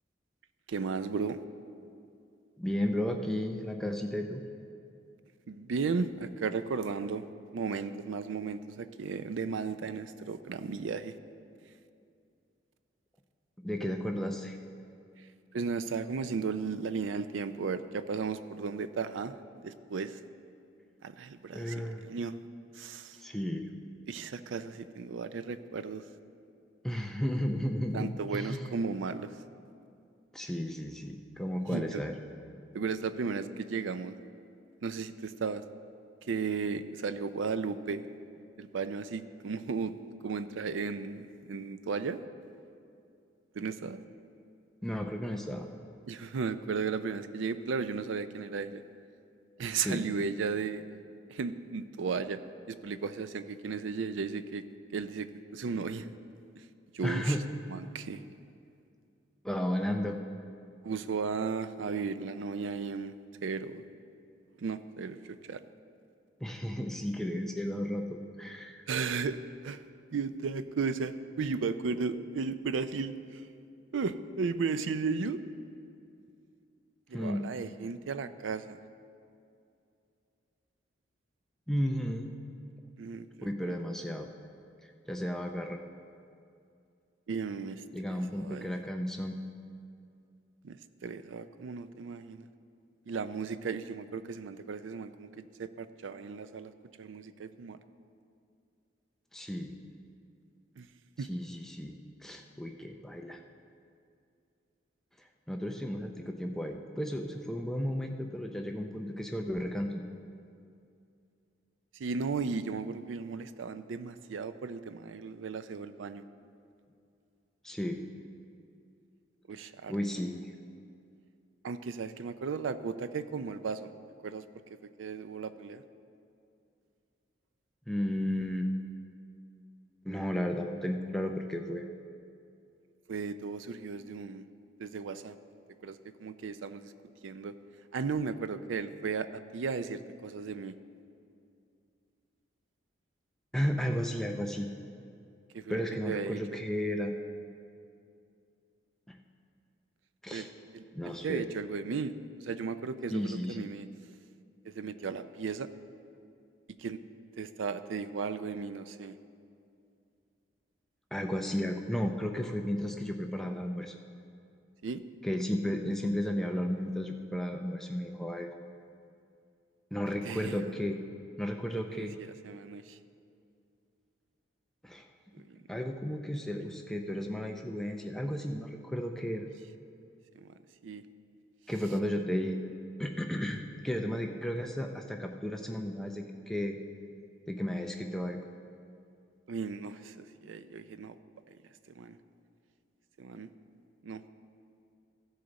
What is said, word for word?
¿Qué más, bro? Bien, bro, aquí en la casita y tú. Bien, acá recordando momentos, más momentos aquí de, de Malta en nuestro gran viaje. ¿De qué te acordaste? Pues no, estaba como haciendo l- la línea del tiempo, a ver, ya pasamos por donde Taja, después a la del Eh, brasileño. sí. Y esa casa sí tengo varios recuerdos, tanto buenos como malos. Sí, sí, sí. ¿Cómo Y cuáles? A ver. ¿te acuerdas la primera vez que llegamos? No sé si tú estabas, que salió Guadalupe del baño así como, como entra en, en toalla. ¿Tú no estabas? No, creo que no estaba. Yo me acuerdo que la primera vez que llegué, claro, yo no sabía quién era ella. Sí. Salió ella de en, en toalla. Y después le dijo a Sebastián que quién es ella. Y ella dice que él dice que es su novia. Yo, uff, man, que Va volando. puso a, a vivir la novia ahí en cero. No, cero chochar. Sí, creo que sí era un rato. Y otra cosa, uy, yo me acuerdo, el Brasil, ah, el brasileño llevaba Mm. la de gente a la casa. Ujú. Mm, Uy, pero demasiado. Ya se daba garra. Y a mí me Llegaba un punto estresaba que era eso. cansón. Me estresaba como no te imaginas. Y la música, yo, yo me acuerdo que se man, ¿te acuerdas que se man como que se parchaba ahí en la sala a escuchar música y fumar? Sí, sí, sí, sí. Uy, qué baila. Nosotros estuvimos hartico tiempo ahí. Pues se fue un buen momento, pero ya llegó un punto que se volvió recansón. Sí, no, y yo me acuerdo que ellos molestaban demasiado por el tema del, del aseo del baño. Sí, Uy, uy, harto. sí. Aunque sabes que me acuerdo la gota que colmó el vaso. ¿Te acuerdas por qué fue que hubo la pelea? Mm, no, la verdad, no tengo claro por qué fue. Fue todo surgió desde un, desde WhatsApp. ¿Te acuerdas que como que estábamos discutiendo? Ah, no, me acuerdo que él fue a, a ti a decirte cosas de mí. Algo así, algo así. ¿Qué fue Pero lo es que que no te había recuerdo dicho? qué era. Él, él- No él te había sé. dicho algo de mí. O sea, yo me acuerdo que eso Sí, fue lo sí, que a mí sí. me que se metió a la pieza y que te, está, te dijo algo de mí, no sé. Algo así, algo. No, creo que fue mientras que yo preparaba el almuerzo. ¿Sí? Que él siempre, él siempre salía a hablar mientras yo preparaba el almuerzo y me dijo algo. No ¿Qué te recuerdo dijo? qué. No recuerdo ¿Qué qué. decía ese man? Uy, uy, Algo no. como que, usted, us- que tú eres mala influencia. Algo así, no recuerdo qué era. Ese man, sí. Que fue cuando yo te dije. Que yo te mandé, creo que hasta, hasta capturas te mandé una vez de que, de que me había escrito algo. Uy, no, eso sí. Ahí yo dije, no, baila este man. Este man, no.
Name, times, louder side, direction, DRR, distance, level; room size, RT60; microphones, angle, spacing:
voice 1, 0.7-1.4 5.5-7.3 7.5-11.2 15.2-19.3 19.6-20.2 21.0-22.4 22.7-23.2 24.1-26.1 27.9-29.4 31.7-32.0 32.7-34.2 34.8-35.6 36.2-38.1 38.4-40.0 40.2-42.2 43.5-44.0 46.1-48.8 49.6-50.8 51.3-52.4 52.7-54.6 54.9-56.1 56.6-56.7 56.9-57.4 57.7-58.2 60.8-63.2 63.4-63.8 64.6-65.6 68.9-69.8 70.1-73.5 73.9-75.4 77.1-78.8 83.0-83.8 87.3-87.8 88.4-88.7 90.6-92.5 93.1-96.7 97.0-97.8 100.8-100.9 101.2-101.3 111.9-116.2 119.5-120.2 121.6-123.9 124.2-124.4 125.0-125.8 133.1-134.5 134.8-135.4 135.8-136.9 137.2-137.5 137.9-140.8 145.5-146.4 150.3-150.5 150.7-153.9 154.6-155.7 156.8-157.0 157.4-159.2 164.8-165.0 170.2-170.6 171.9-173.0 175.3-175.6 180.4-180.5 180.8-181.1 189.5-191.2 191.5-191.6 191.9-192.2 193.2-193.5 194.0-194.2, right 5 dB, 90° right, 12 dB, 0.4 m, -35 dB
voice 2, 2.6-4.4 13.6-14.6 21.5-22.0 23.2-23.7 26.8-28.6 30.3-32.1 44.8-45.7 49.7-50.0 57.0-57.4 59.4-60.2 66.4-68.8 77.1-77.4 81.7-82.3 83.4-84.3 84.8-85.8 87.9-89.4 99.3-99.7 101.3-103.4 105.5-110.0 117.6-118.0 119.9-120.5 127.9-128.7 130.1-131.8 143.5-144.7 145.7-147.1 149.1-149.2 150.2-150.5 150.9-151.4 153.1-153.7 161.1-164.0 165.2-168.5 169.9-171.0 171.4-172.1 174.8-175.1 175.7-179.5 181.7-182.6 183.0-186.8 187.5-188.4, equal, ahead, 3 dB, 0.4 m, -33 dB
15.0 x 6.5 x 4.0 m, 2.5 s
head